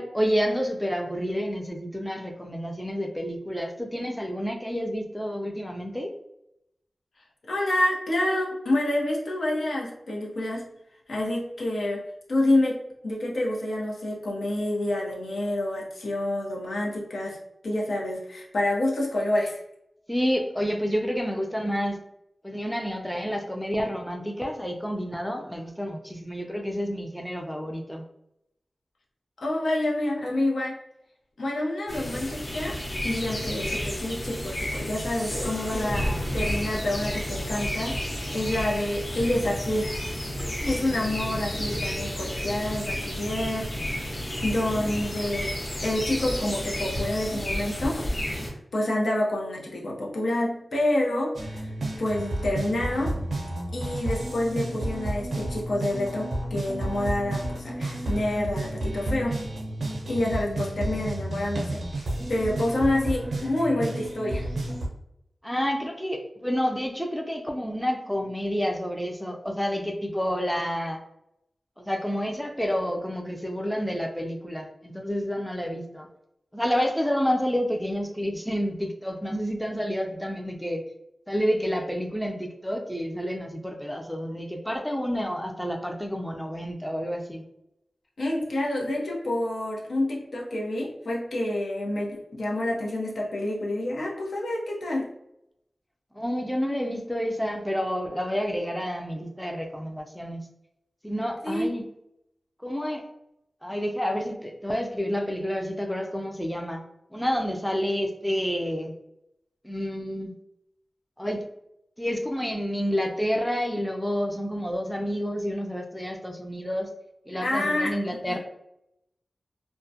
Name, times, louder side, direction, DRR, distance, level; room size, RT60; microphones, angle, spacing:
voice 1, 0.0-6.1 20.1-22.0 22.4-28.0 65.4-71.0 71.8-76.1 76.5-80.8 81.3-87.4 96.1-100.4 101.0-101.9 102.6-103.0 103.6-106.8 107.1-108.9 109.6-110.3 111.2-111.5 112.0-116.9 117.3-118.4, equal, 5° left, 2 dB, 0.4 m, -29 dB
voice 2, 7.5-10.7 11.1-17.4 17.6-19.6 29.4-30.8 31.4-32.8 33.0-38.0 38.3-39.9 40.6-45.5 45.8-48.1 48.7-51.7 52.0-53.2 53.7-59.4 60.1-64.4 88.2-95.1 101.4-101.7 117.3-118.4, left 1 dB, 85° left, -3 dB, 0.7 m, -28 dB
sound 1, 31.9-48.5, equal, 45° left, 0.9 m, -31 dB
sound 2, 51.3-64.9, right 1 dB, 85° right, 0.5 m, -31 dB
2.2 x 2.1 x 2.7 m, 0.81 s
wide cardioid pair, 70°, 0 cm